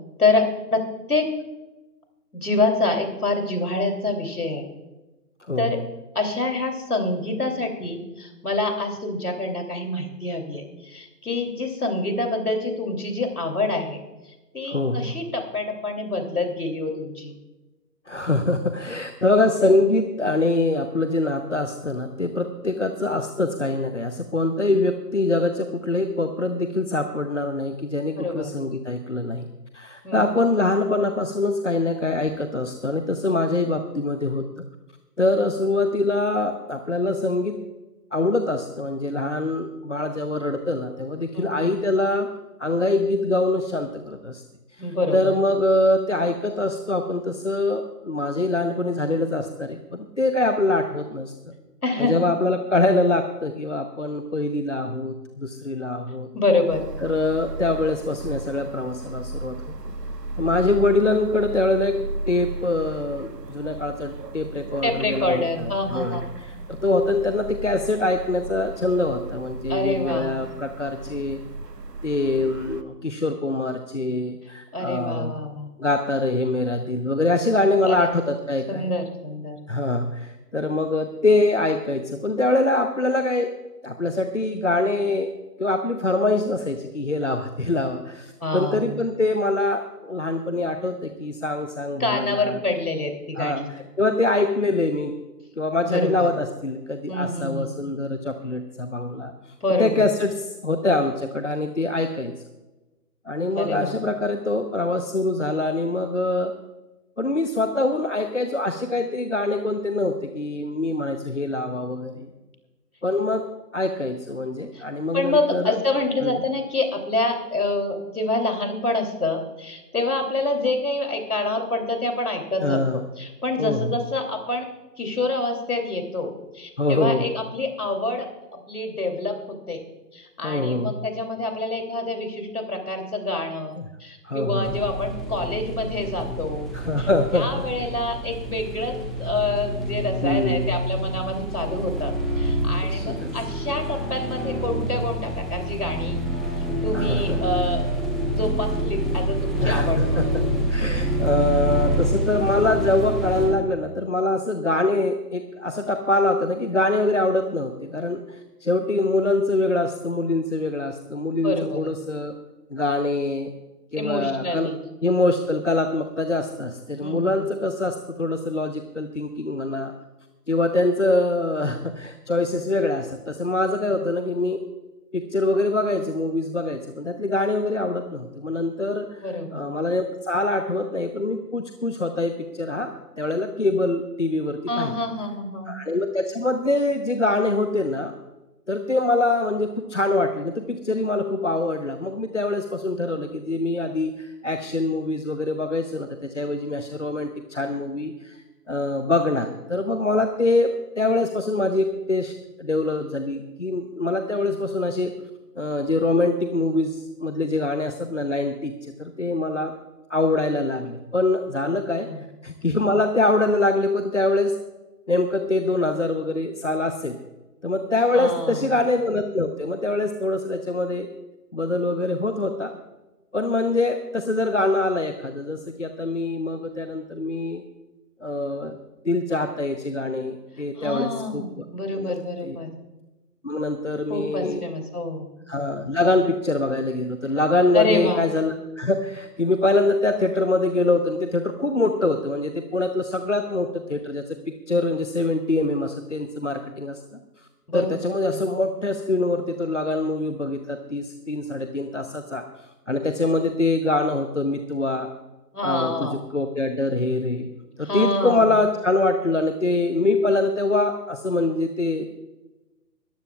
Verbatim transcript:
तर प्रत्येक जीवाचा एक फार जिव्हाळ्याचा विषय आहे. हो. तर अशा ह्या संगीतासाठी मला आज तुमच्याकडनं काही माहिती हवी आहे, की जी संगीताबद्दलची तुमची जी आवड आहे, ती हो, हो. कशी टप्प्याटप्प्याने बदलत गेली हो तुमची? तर बघा संगीत आणि आपलं जे नातं असतं ना, ते प्रत्येकाचं असतंच काही ना काही. असं कोणताही व्यक्ती जगाच्या कुठल्याही कोपऱ्यात देखील सापडणार नाही, की ज्याने कुठलं बरोबर. संगीत ऐकलं नाही. तर हं. आपण लहानपणापासूनच काही ना काही ऐकत असतो आणि तसं माझ्याही बाबतीमध्ये होतं. तर सुरुवातीला आपल्याला संगीत आवडत असतं. म्हणजे लहान बाळ जेव्हा रडतं ना, तेव्हा देखील हं, आई त्याला अंगाई गीत गाऊनच शांत करत असते. तर बरोबर. मग अ, ते ऐकत असतो आपण तसं माझंही लहानपणी झालेलंच असणार आहे. पण ते काही आपल्याला आठवत नसतं. मग जेव्हा आपल्याला कळायला लागतं किंवा आपण पहिलीला आहोत, दुसरीला आहोत, बरोबर. तर अ, त्यावेळेसपासून या सगळ्या प्रवासाला सुरुवात होते. माझ्या वडिलांकडे त्यावेळेला एक टेप अ, जुन्या काळचा टेप टेप रेकॉर्डर ज्याला रेकॉर्डर. म्हणतात. हां, हां, हां. तर तो होता आणि त्यांना ते कॅसेट ऐकण्याचा छंद होता. म्हणजे अरे वाह! वेगवेगळ्या प्रकारचे ते अ, किशोर कुमारचे अ, अरे वाह, वाह, वाह! गाता रहे मेरा दिल वगैरे अशी गाणी मला अरे आठवतात काही-काही. सुंदर, सुंदर. हां, तर मग ते ऐकायचं. पण त्यावेळेला आपल्याला काय आपल्यासाठी गाणे किंवा आपली फर्माईश नसायची, की हे लावा, ते लावा. पण तरी हां. पण ते मला लहानपणी आठवतं, की "सांग सांग कानावर भोलानाथ" पडलेली आहेत ती हां, गाणी सगळी. तेव्हा ते ऐकलेलं आहे मी किंवा माझ्यासाठी बरोबर. लावत असतील कधी हं, हं, "असावा हं, हं. सुंदर चॉकलेटचा बंगला." तर त्या बरोबर. कॅसेट्स होत्या आमच्याकडं आणि ते ऐकायचं. आणि मग अरे अशा वाह! प्रकारे तो प्रवास सुरू झाला आणि मग अ, पण मी स्वतःहून ऐकायचो असे काहीतरी गाणे कोणते नव्हते, की मी म्हणायचो हे लावा वगैरे. पण मग ऐकायचो म्हणजे आणि मग पण मग नंतर असं म्हटलं हं. जातं ना, की आपल्या अ, जेव्हा लहानपण असतं, तेव्हा आपल्याला जे काही ऐ कानावर पडतं ते आपण ऐकत जातो. हां. पण हो, हो. जसं-जसं आपण किशोर अवस्थेत येतो, हो, हो, तेव्हा एक हो. आपली आवड आपली डेव्हलप होते हो, आणि मग हो. त्याच्यामध्ये आपल्याला एखाद्या विशिष्ट प्रकारचं गाणं हो, हो, किंवा जेव्हा हो. आपण कॉलेजमध्ये जातो, त्यावेळेला एक वेगळंच अ, जे रसायन आहे ते हं. आपल्या मनामध्ये चालू होतं आणि मग निश्चितच. अशा टप्प्यांमध्ये कोणत्या-कोणत्या प्रकारची गाणी तुम्ही अ, जोपासलीत ॲज अ तुमची आवड? अ, तसं तर मला जेव्हा कळायला लागलं ना, तर मला असं गाणे एक असा टप्पा आला होता ना, की गाणे वगैरे आवडत नव्हते. कारण शेवटी मुलांचं वेगळं असतं, मुलींचं वेगळं असतं. मुलींचं बरोबर. थोडंसं गाणे किंवा कल इमोशनल. इमोशनल कलात्मकता जास्त असते. तर हं, हं, हं. मुलांचं कसं असतं थोडंसं लॉजिकल थिंकिंग म्हणा किंवा त्यांचं चॉईसेस वेगळ्या असतात. तसं माझं काय होतं ना, की मी पिक्चर वगैरे बघायचे, मूव्हीज बघायचे, पण त्यातली गाणी वगैरे आवडत नव्हती. मग नंतर बरोबर. अ, मला नेमकं चाल आठवत नाही, पण मी कुछ कुछ होता है पिक्चर हा त्यावेळेला केबल टीव्हीवरती हां, पाहिला. हां, हां, हां, हां. आणि मग त्याच्यामधले जे गाणे होते ना, तर ते मला म्हणजे खूप छान वाटले. तो पिक्चरही मला खूप आवडला. मग मी त्यावेळेसपासून ठरवलं, की जे मी आधी ॲक्शन मूव्हीज वगैरे बघायचो ना, तर त्याच्याऐवजी मी अशा रोमॅन्टिक छान मूव्ही बघणार. तर मग मला ते त्यावेळेसपासून माझी एक टेस्ट डेव्हलप झाली, की मला त्यावेळेसपासून असे अ, जे रोमॅन्टिक मूव्हीजमधले जे गाणे असतात ना नव्वदचे तर ते मला आवडायला लागले. पण झालं काय, हं. की मला ते आवडायला लागले, पण त्यावेळेस नेमकं ते दोन हजार वगैरे साल असेल. तर मग त्यावेळेस तशी हां. गाणी बनत नव्हते. मग त्यावेळेस थोडंसं त्याच्यामध्ये बदल वगैरे होत होता. पण म्हणजे तसं जर गाणं आलं एखादं, जसं की आता मी मग त्यानंतर मी अ, दिल चाहता है चे गाणे ते त्यावेळेस खूप हां. फेमस बरोबर, होते. बरोबर. मग नंतर मी खूपच फेमस. हो. हां, लगान पिक्चर बघायला गेलो. तर अरे लगानमध्ये वाह! काय झालं, की मी पहिल्यांदा त्या थिएटरमध्ये गेलो होतो आणि ते थिएटर खूप मोठं होतं. म्हणजे ते पुण्यातलं सगळ्यात मोठं थिएटर ज्याचं पिक्चर म्हणजे सत्तर एम-एम असं त्यांचं मार्केटिंग असतं. तर बरोबर. त्याच्यामध्ये असं मोठ्या स्क्रीनवरती तो लगान मूव्ही बघितला तीस तीन साडेतीन तासाचा आणि त्याच्यामध्ये ते गाणं होतं मितवा अ, हां. तुझको क्या डर है रे. तर ते इतकं मला हां. छान वाटलं आणि ते मी पहिल्यांदा तेव्हा असं म्हणजे ते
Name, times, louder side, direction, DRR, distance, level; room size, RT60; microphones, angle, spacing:
voice 1, 0.2-1.3 2.3-4.6 5.6-5.8 6.1-14.0 14.5-17.3 28.2-28.5 30.0-30.3 41.3-41.8 44.8-45.3 51.8-52.2 56.3-56.8 64.8-66.2 69.7-70.4 74.7-75.7 77.8-78.1 78.7-79.6 88.4-89.0 92.0-93.7 95.8-96.3 97.1-97.7 99.6-100.1 103.6-104.0 114.7-114.8 115.1-124.7 125.0-129.8 130.1-136.7 137.0-137.1 137.3-146.2 146.8-147.8 148.3-150.3 161.4-162.0 164.0-164.8 166.9-167.4 179.2-179.7 184.7-185.8 212.0-212.2 218.1-218.7 230.8-232.7 234.1-235.3 237.7-238.3 247.7-247.9 248.3-248.4 255.5-256.1 257.8-258.5, left 2 dB, 65° left, 4 dB, 3.0 m, -26 dB
voice 2, 14.7-15.1 18.1-29.5 29.7-34.5 35.2-37.6 38.1-42.3 42.6-44.4 44.7-44.8 45.1-51.5 52.0-56.3 57.0-59.7 60.4-62.0 62.3-71.4 72.0-75.3 75.8-78.9 79.7-83.5 83.8-85.3 85.6-92.6 93.4-95.1 95.6-99.3 99.8-102.3 103.3-106.5 107.2-112.3 113.0-113.4 113.7-115.8 116.2-116.4 122.6-123.0 123.6-124.0 126.8-127.3 130.4-131.0 133.8-133.9 134.2-134.7 136.7-137.5 140.2-140.7 142.9-143.3 146.9-147.4 149.6-150.3 150.7-162.3 162.7-163.5 163.9-164.7 165.0-169.9 170.5-174.6 175.1-182.9 183.2-184.9 185.7-188.1 188.7-202.3 202.6-205.1 205.6-209.7 210.1-212.1 212.4-214.6 215.1-217.2 217.6-221.1 221.5-222.7 223.3-227.6 228.2-228.8 229.0-232.1 232.4-232.6 233.4-234.6 235.5-244.4 244.7-247.0 247.7-252.4 252.9-255.1 255.6-257.5 257.8-262.0, left 2 dB, 50° left, 7 dB, 0.8 m, -24 dB
sound 1, 56.7-72.8, right 2 dB, 75° right, 1.2 m, -35 dB
sound 2, 134.6-153.5, right 1 dB, ahead, 0.8 m, -26 dB
21.0 x 14.5 x 2.3 m, 1.1 s
figure-of-eight pair, 180°, 48 cm